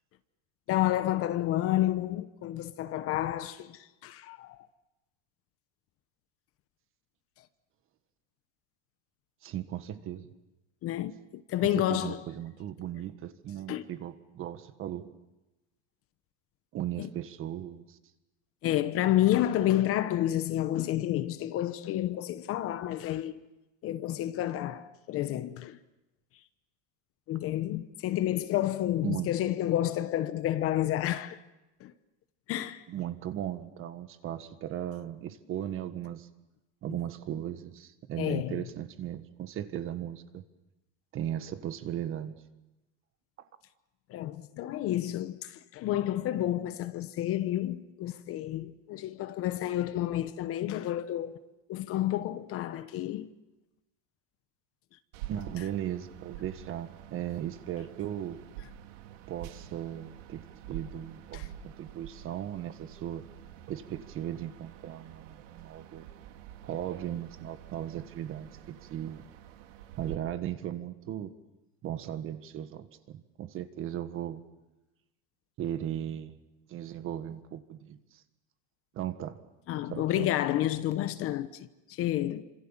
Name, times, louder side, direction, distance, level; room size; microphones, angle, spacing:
voice 1, 0.7-4.6 10.8-12.2 13.7-13.8 17.0-17.1 18.6-23.4 23.8-25.8 27.3-31.4 31.8-31.9 32.5-32.8 38.2-38.6 44.1-51.4 51.7-53.3 61.3-61.5 79.7-82.4, left 13 dB, 35° left, 1.1 m, -30 dB
voice 2, 9.4-10.3 11.6-15.2 16.7-18.0 29.0-29.3 32.9-36.3 36.8-40.4 41.1-42.3 55.3-58.4 59.3-63.3 63.7-66.1 66.6-69.3 69.9-71.3 71.8-74.4 75.6-76.4 76.7-78.2 78.9-79.4 79.8-80.3, right 11 dB, 35° right, 1.6 m, -37 dB
sound 1, 55.1-70.2, right 11 dB, 80° right, 2.6 m, -47 dB
28.0 x 26.5 x 7.4 m
supercardioid pair, 150°, 37 cm